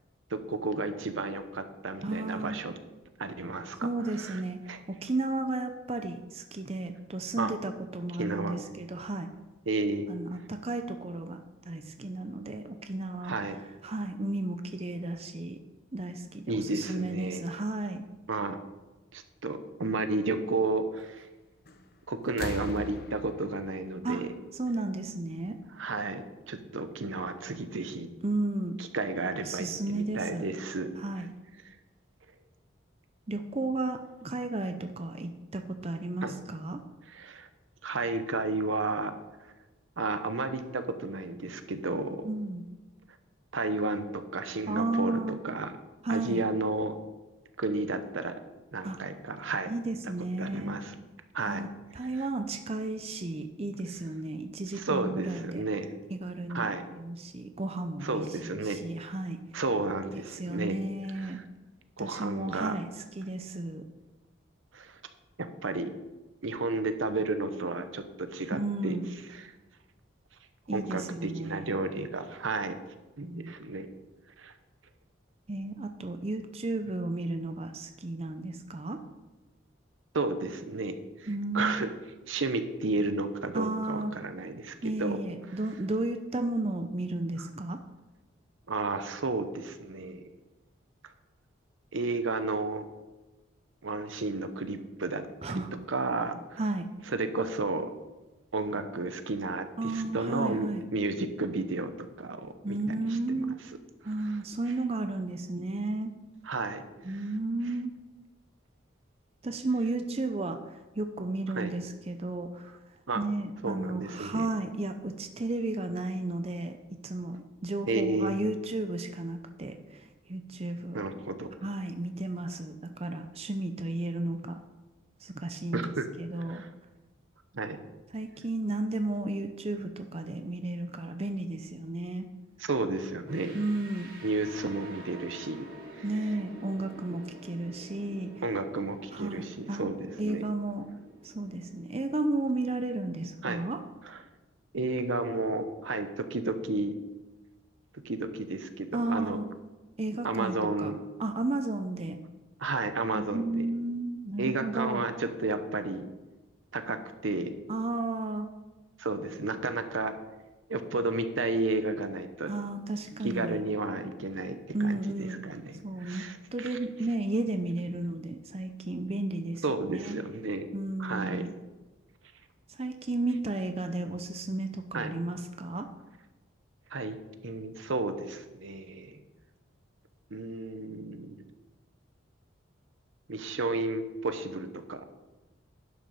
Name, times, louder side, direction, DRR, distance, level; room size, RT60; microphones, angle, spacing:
voice 1, 0.3-2.7 3.2-4.8 7.4-7.5 8.2-8.6 9.7-10.0 13.2-13.6 16.5-17.4 18.3-18.6 19.1-21.3 22.1-24.3 25.7-28.1 28.8-30.9 31.6-31.8 36.2-36.3 37.1-37.5 37.8-39.1 39.4-39.5 40.0-42.2 43.5-45.7 46.1-46.9 47.6-48.3 48.7-49.7 50.0-50.1 50.4-51.0 51.3-51.7 52.1-52.3 54.7-55.9 56.5-56.8 58.0-58.8 59.0-59.1 59.5-60.8 61.1-61.4 62.0-62.7 64.7-65.0 65.4-65.9 66.4-69.0 69.3-69.5 70.7-72.8 73.2-73.9 74.4-74.5 80.1-81.3 81.5-81.9 82.3-85.2 88.7-90.2 91.9-92.8 93.8-95.6 95.9-96.6 97.1-97.9 98.5-102.8 103.0-103.4 106.5-107.2 111.5-111.7 113.1-113.2 113.6-114.5 117.9-118.4 120.9-121.5 125.7-126.0 126.5-126.7 127.5-127.8 132.6-133.5 134.2-135.7 136.0-136.1 138.4-140.4 143.4-143.6 144.0-144.2 144.7-147.0 148.0-149.4 150.2-151.0 152.6-153.7 154.4-156.1 156.7-157.5 159.0-160.1 160.7-162.5 163.2-165.7 166.0-166.8 169.6-170.7 171.0-171.4 174.9-175.1 176.9-177.2 177.4-179.2 180.3-181.4 183.3-185.0, right 3 dB, 75° right, 9 dB, 0.8 m, -32 dB
voice 2, 2.0-2.6 3.8-4.6 4.9-9.3 10.1-11.4 11.7-13.3 13.8-15.6 15.9-18.0 24.0-24.2 24.5-25.6 28.2-28.8 29.4-30.4 31.0-31.3 33.3-36.8 42.2-42.6 44.7-45.4 46.0-46.4 48.8-49.0 49.7-50.8 51.4-51.7 51.9-55.6 56.1-56.7 57.0-58.2 58.6-59.4 60.1-61.4 62.0-63.8 68.5-69.1 70.7-71.7 73.2-73.5 75.5-79.0 81.3-81.8 83.5-84.1 84.8-87.8 95.4-95.7 96.6-96.8 99.8-100.9 102.6-103.6 104.0-106.1 107.0-107.9 109.4-112.7 113.1-117.4 117.6-121.0 121.6-124.6 125.2-125.9 126.2-126.6 128.1-132.3 133.5-134.1 136.0-138.3 139.1-139.9 140.2-140.8 141.2-143.8 148.9-149.5 150.0-150.9 151.2-152.2 153.1-155.0 157.7-158.5 162.5-163.6 164.7-165.4 165.8-166.2 166.5-170.2 170.7-171.5 172.7-175.9, right 2 dB, 30° right, 7 dB, 0.6 m, -33 dB
sound 1, 21.6-21.9 22.3-25.0 26.1-26.2, left 2 dB, 50° left, 0.8 m, -42 dB
sound 2, 133.2-144.1, right 1 dB, 45° right, 1.9 m, -49 dB
11.0 x 6.1 x 5.5 m, 1.1 s
head